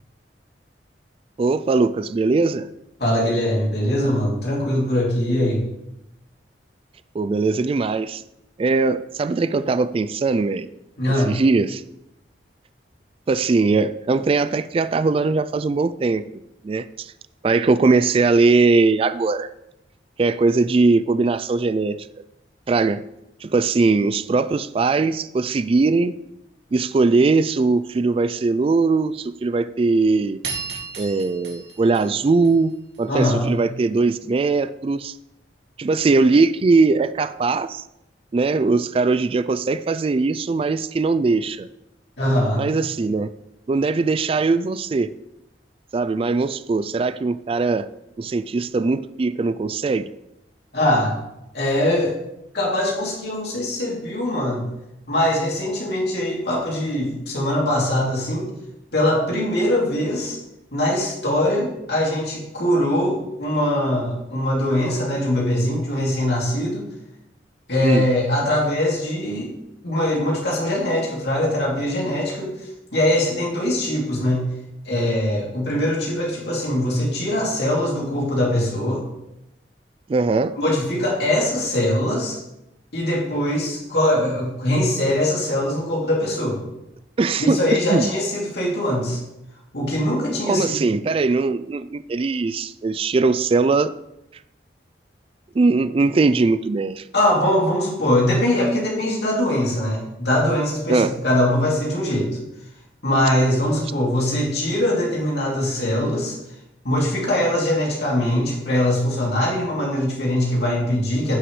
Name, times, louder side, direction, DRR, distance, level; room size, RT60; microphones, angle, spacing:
voice 1, 1.4-2.7 7.1-8.2 8.6-10.7 11.2-11.8 13.3-16.2 16.6-17.1 17.4-19.5 20.2-22.1 22.7-23.0 23.4-26.2 26.7-30.4 31.0-32.7 33.0-35.1 35.8-37.8 38.3-41.7 42.6-43.3 43.7-45.1 45.9-47.9 48.2-50.1 67.8-68.0 80.1-80.6 87.2-87.6 87.9-88.1 90.5-93.9 95.6-97.0 100.9-101.2, right 3 dB, 30° right, 13 dB, 0.3 m, -20 dB
voice 2, 3.0-5.6 11.0-11.3 33.1-33.5 42.2-42.7 50.7-51.1 51.5-52.2 52.5-54.7 55.1-58.5 58.9-60.4 60.7-66.9 67.7-69.5 69.8-74.4 74.8-79.0 80.5-82.4 82.9-86.6 87.4-89.2 89.7-90.8 97.1-102.3 103.0-106.4 106.8-111.4, left 1 dB, 65° left, -3 dB, 3.0 m, -22 dB
sound 1, 30.4-33.0, right 5 dB, 75° right, 2.3 m, -34 dB
16.0 x 6.0 x 3.2 m, 0.88 s
head